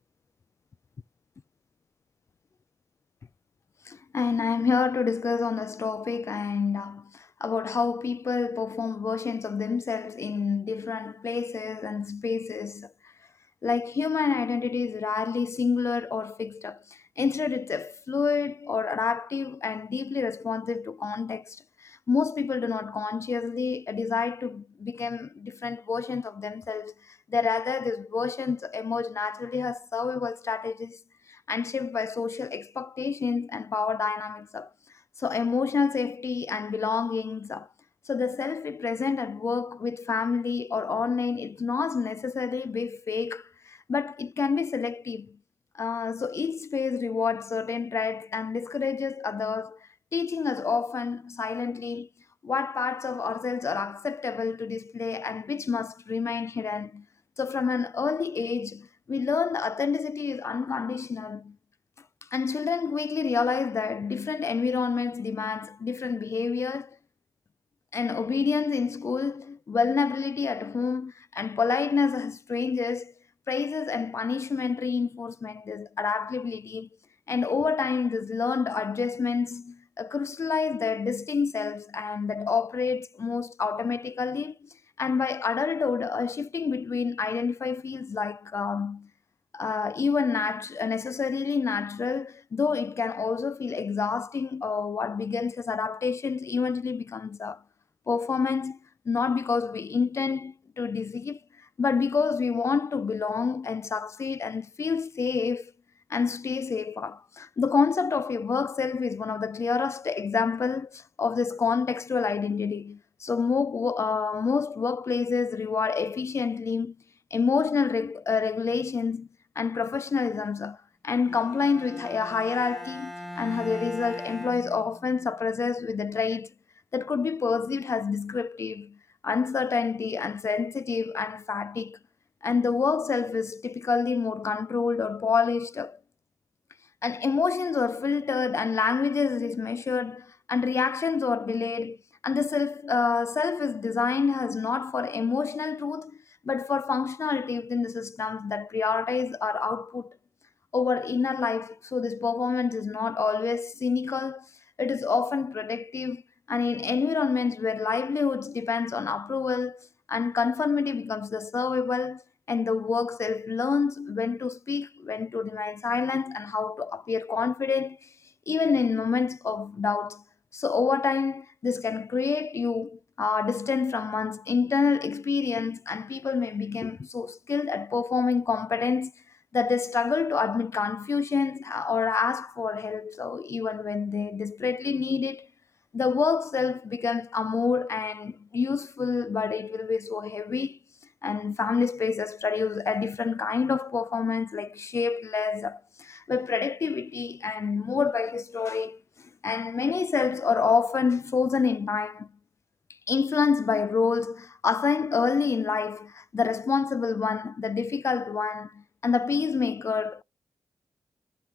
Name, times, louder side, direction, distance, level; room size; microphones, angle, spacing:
voice 1, 3.9-12.9 13.6-26.9 27.3-31.0 31.5-34.7 35.2-37.7 38.1-45.4 45.7-49.8 50.1-52.1 52.4-57.0 57.4-61.6 62.3-66.9 67.9-73.1 73.5-76.9 77.3-84.7 85.0-89.1 89.5-97.6 98.1-98.8 99.1-101.4 101.8-105.7 106.1-117.0 117.3-119.3 119.6-120.8 121.0-126.5 126.9-129.0 129.2-132.0 132.4-136.0 137.0-142.0 142.2-146.2 146.4-150.1 150.7-154.5 154.8-156.2 156.5-162.2 162.5-168.1 168.5-170.2 170.5-179.1 179.5-185.5 185.9-190.8 191.2-199.0 199.4-202.3 203.1-210.2, left 5 dB, 50° left, 0.4 m, -28 dB
Bowed string instrument, 121.3-125.4, equal, ahead, 0.7 m, -40 dB
12.0 x 5.9 x 3.3 m
cardioid pair, 60°, 6 cm